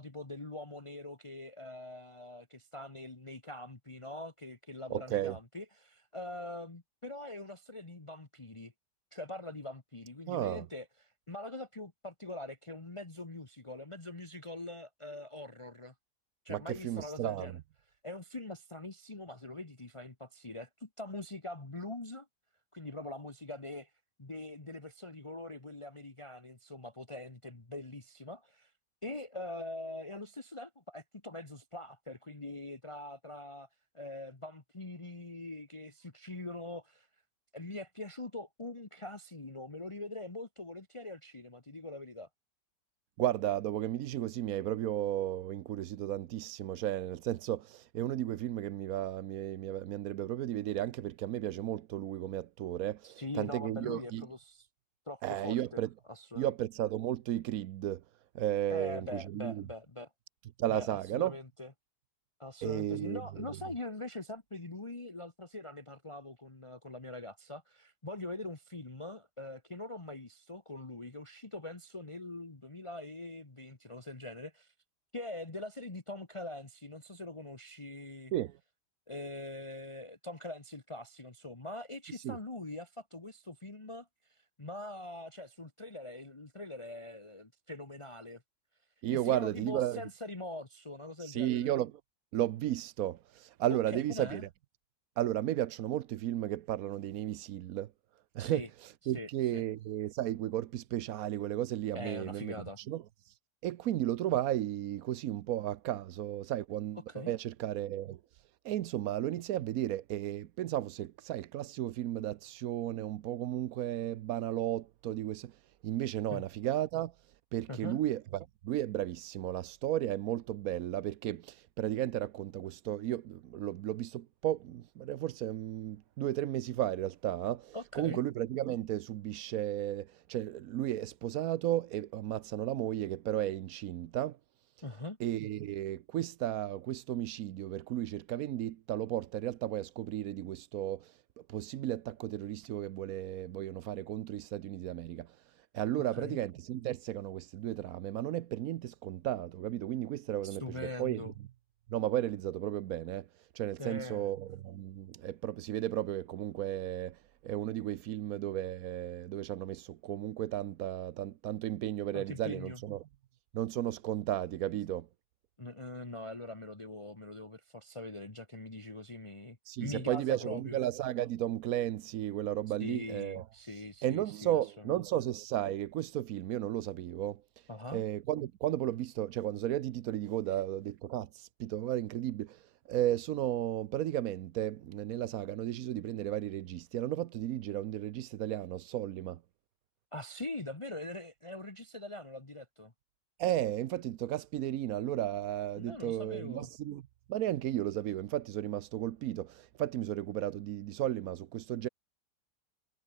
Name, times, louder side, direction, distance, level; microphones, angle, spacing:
voice 1, 0.0-8.7 9.1-10.9 11.3-15.9 16.4-17.6 18.0-22.3 22.7-23.9 24.2-28.7 29.0-33.7 33.9-37.1 37.5-42.3 53.0-54.7 55.1-55.8 56.1-56.5 58.7-60.1 60.7-61.7 62.4-74.7 75.1-78.3 79.1-84.1 84.6-88.4 89.1-91.7 93.7-94.4 98.4-98.7 99.1-99.6 101.9-102.8 107.1-107.3 116.3-116.4 117.7-118.0 127.7-128.2 134.8-135.2 146.0-146.4 150.4-151.3 153.8-154.3 162.1-162.8 165.6-170.8 172.8-175.0 177.7-178.0 190.1-192.9 195.8-196.7, left 2 dB, 20° left, 1.6 m, -43 dB
voice 2, 4.9-5.4 10.3-10.6 16.5-17.6 43.2-54.3 55.2-55.9 56.4-58.0 58.3-59.6 60.6-61.3 62.6-63.2 78.3-78.6 82.1-82.4 89.0-90.0 91.2-91.9 92.3-94.5 95.2-97.9 98.3-103.4 103.6-108.2 108.6-115.6 115.8-117.1 117.5-134.4 135.2-141.2 141.5-151.2 151.9-163.0 163.5-165.1 169.7-173.4 174.0-189.4 193.4-197.0 197.3-201.9, right 13 dB, 65° right, 1.0 m, -34 dB
omnidirectional pair, 1.8 m